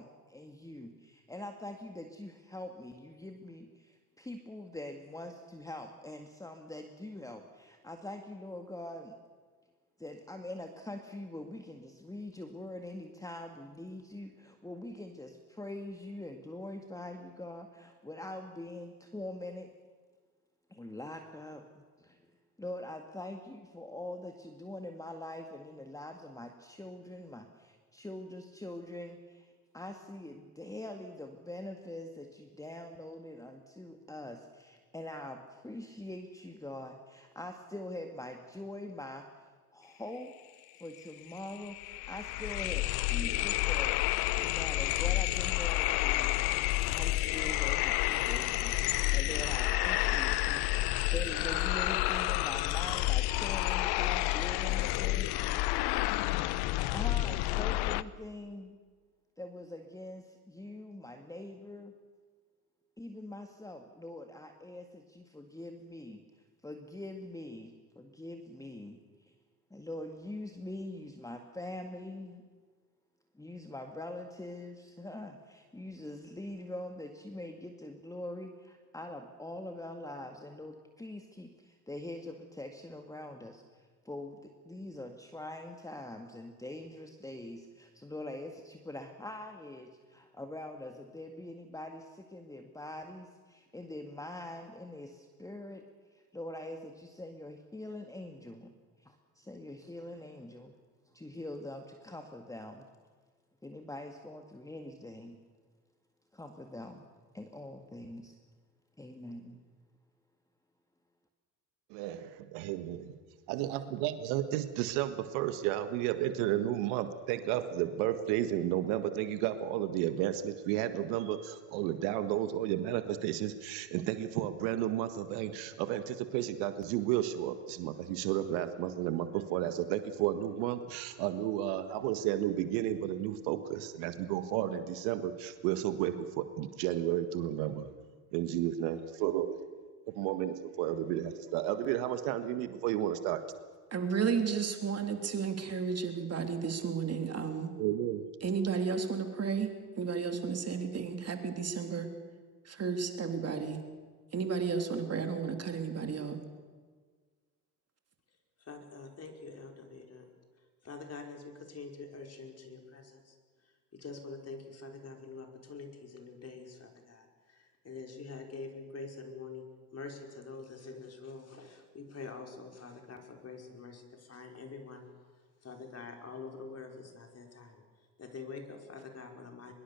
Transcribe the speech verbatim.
in you. And I thank you that you help me. You give me people that wants to help and some that do help. I thank you, Lord God, that I'm in a country where we can just read your word anytime we need you, where we can just praise you and glorify you, God, without being tormented or locked up. Lord, I thank you for all that you're doing in my life and in the lives of my children, my children's children. I see it daily, the benefits that you downloaded unto us. And I appreciate you, God. I still have my joy, my hope for tomorrow. I still have peace for no matter what I've been going through. I'm still going to and Lord, I appreciate you. There is no anything in my mind, my soul, anything, I spoke anything that was against you, my neighbor, even myself. Lord, I ask that you forgive me. Forgive me. Forgive me. And Lord, use me, use my family, use my relatives, use this lead room that you may get the glory out of all of our lives. And Lord, please keep the hedge of protection around us. For these are trying times and dangerous days. So Lord, I ask that you put a high hedge around us. If there be anybody sick in their bodies, in their mind, in their spirit, Lord, I ask that you send your healing angel. Send your healing angel to heal them, to comfort them. If anybody's going through anything, comfort them in all things. Amen. Amen. Amen. I just I forgot uh, it's December first, y'all. We have entered a new month. Thank God for the birthdays in November. Thank you, God, for all of the advancements we had in November, all the downloads, all your manifestations, and thank you for a brand new month of of anticipation, God, because you will show up this month. Like you showed up last month and the month before that. So thank you for a new month, a new uh, I want to say a new beginning, but a new focus. And as we go forward in December, we're so grateful for January through November. In Jesus' name, floor a couple more minutes before Elder Vita has to start. Elder Vita, how much time do you need before you want to start? I really just wanted to encourage everybody this morning. Um, Amen. Anybody else want to pray? Anybody else want to say anything? Happy December first, everybody. Anybody else want to pray? I don't want to cut anybody off. Father God, thank you, Elder Vita. Father God, as we continue to usher into your presence, we just want to thank you, Father God, for new opportunities and new days, Father God. And as you have gave you grace and morning mercy to those that's in this room, we pray also, Father God, for grace and mercy to find everyone, Father God, all over the world if it's not their time. That they wake up, Father God, with a mind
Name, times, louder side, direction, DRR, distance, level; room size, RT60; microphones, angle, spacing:
voice 1, 0.0-9.2 10.0-19.7 20.7-22.3 22.6-40.3 40.7-46.4 46.8-55.3 55.8-56.1 56.9-58.8 59.4-62.0 63.0-69.3 69.7-72.4 73.3-95.8 96.1-98.7 99.0-100.7 101.1-102.9 103.6-105.4 106.3-107.1 107.3-108.4 109.0-109.6, left 1 dB, 5° left, 5 dB, 2.0 m, -44 dB
sound 1, 41.0-41.1 41.3-58.0, left 18 dB, 55° left, 0.9 m, -30 dB
voice 2, 111.9-113.2 113.5-137.9 138.3-139.6 140.1-143.4 147.8-148.3, right 12 dB, 65° right, 10 dB, 1.7 m, -32 dB
voice 3, 143.9-147.7 148.4-149.7 150.0-152.1 152.6-153.8 154.3-156.4, right 6 dB, 35° right, 6 dB, 3.4 m, -33 dB
voice 4, 158.6-160.3 160.8-169.6 169.9-175.3 175.6-177.8 178.2-179.7, left 4 dB, 35° left, 3 dB, 5.0 m, -46 dB
23.5 x 22.0 x 7.0 m, 1.5 s
hypercardioid pair, 70°, 45 cm